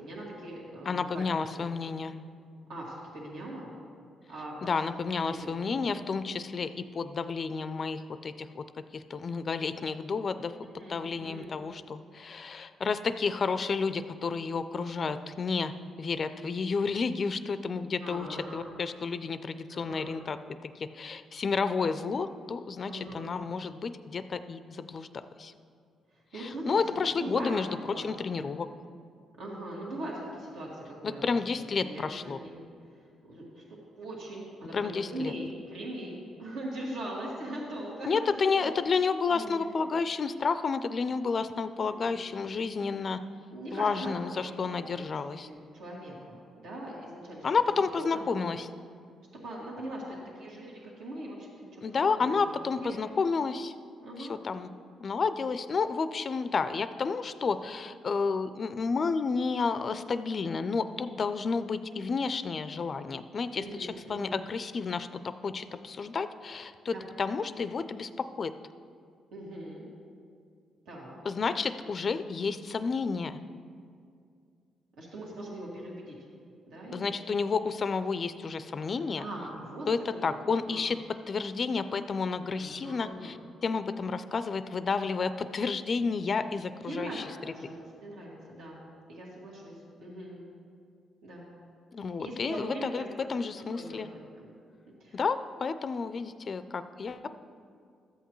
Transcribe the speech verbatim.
Мне она таки, э, Она поменяла своё качества мнение. А, всё-таки поменяла? А по Да, она каким поменяла своё критериям? мнение, в том числе и под давлением моих вот этих вот каких-то многолетних доводов, и под Мгм, давлением мгм. того, что раз такие хорошие люди, которые её окружают, не верят в её религию, что этому где-то учат, и Ага. вообще, что люди нетрадиционной ориентации такие всемировое зло, то, значит, Мгм, она, мгм. может быть, где-то и заблуждалась. Ну Но это смотрите, прошли годы, бывает между прочим, тренировок. Ага, ну бывают всё-таки ситуации, Ну это когда прям вот десять лет влияние прошло. людей з что очень, она Прям прям десять лет. кремень кремень держалась долго. Нет, это не это для неё было Мгм. основополагающим страхом, это для неё было основополагающим, жизненно Мне кажется, важным, за что она надо быть держалась. таким человеком, да, изначально, Она чтобы потом чтобы познакомилась. чтобы она поняла, что это такие же люди, как и мы, и, в общем-то, ничего Да, она плохого потом в мире. познакомилась, всё Ага. там наладилось. Ну, в общем, да, я к тому, что, э, м мы не, э, стабильны, но тут должно быть и внешнее желание. Понимаете, если человек Мгм, с вами мгм. агрессивно что-то хочет обсуждать, то это Так. потому, что его это беспокоит. Мгм. Так. Значит, уже есть сомнения. А что мы сможем его переубедить, да, или Значит, у него у самого есть уже сомнения, А, то вот это что. так. Он ищет Ага. подтверждения, поэтому он агрессивно Ага. всем об этом рассказывает, выдавливая подтверждения из Мне окружающей нравится ваш среды. шанс, мне нравится, да, я соглашусь. Мгм. Да. Вот, Если и в это в человек в этом же смысле. настроен на это. Да, поэтому, видите, как я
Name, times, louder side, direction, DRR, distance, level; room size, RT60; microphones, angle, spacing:
voice 1, 0.0-1.2 1.5-1.6 2.7-3.7 4.3-4.5 5.2-5.9 10.6-11.5 16.0-16.1 18.0-18.7 19.7-20.1 22.9-23.3 26.1-26.9 27.2-27.6 27.9-28.1 28.4-28.5 29.4-32.6 33.2-33.6 34.0-38.8 39.3-39.7 41.8-42.4 43.5-44.5 44.8-45.0 45.5-48.2 49.4-52.5 52.8-53.0 54.0-54.4 63.5-64.4 66.9-67.0 69.3-69.9 70.9-71.1 75.0-76.1 76.7-77.1 79.2-80.4 80.7-80.9 82.6-83.3 86.8-88.8 89.1-90.4 91.2-91.4 92.0-93.1 93.7-94.5 95.0-95.2, right 1 dB, 80° right, -4 dB, 2.0 m, -41 dB
voice 2, 0.9-2.1 4.6-8.6 8.9-15.7 16.0-20.4 20.6-25.5 26.3-27.7 28.0-28.7 31.0-32.4 34.7-35.3 38.0-43.2 43.7-45.5 47.4-48.7 51.8-53.7 54.2-54.7 55.0-65.1 65.4-68.5 71.3-73.4 76.9-79.2 79.9-81.0 81.3-83.4 83.6-87.2 91.9-93.0 93.3-94.1 95.1-97.3, left 5 dB, 45° left, 12 dB, 0.3 m, -31 dB
13.0 x 8.1 x 3.1 m, 2.3 s
cardioid pair, 90°, 0 cm